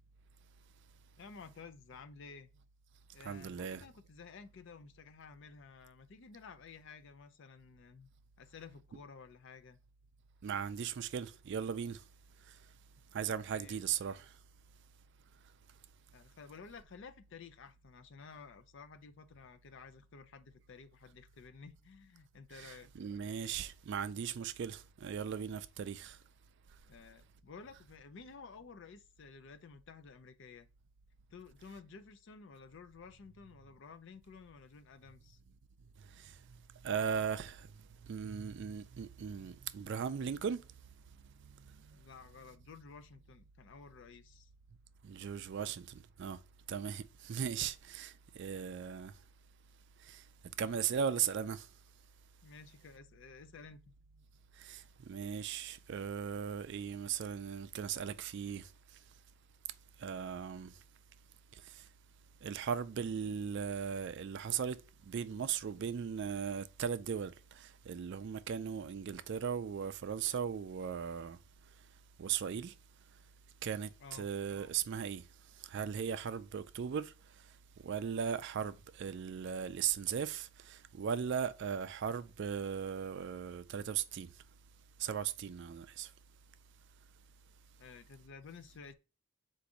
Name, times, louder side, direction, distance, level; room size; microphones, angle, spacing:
voice 1, 1.2-2.5 3.1-8.1 8.4-9.8 13.5-13.8 16.1-22.9 26.9-30.7 31.3-35.4 41.9-44.5 52.4-53.8 74.0-74.3 87.8-88.9, left 5 dB, 55° left, 0.4 m, -53 dB
voice 2, 3.2-3.9 10.4-12.0 13.1-14.3 22.5-26.2 36.2-36.4 36.8-37.7 38.0-40.6 45.0-46.4 46.7-49.1 50.0-50.2 50.6-51.7 54.6-58.7 60.0-60.7 61.7-61.8 62.4-64.8 65.1-71.4 72.2-72.7 73.6-75.2 75.6-77.1 77.8-84.3 85.0-86.1, right 7 dB, 50° right, 0.3 m, -38 dB
3.9 x 2.6 x 4.7 m
head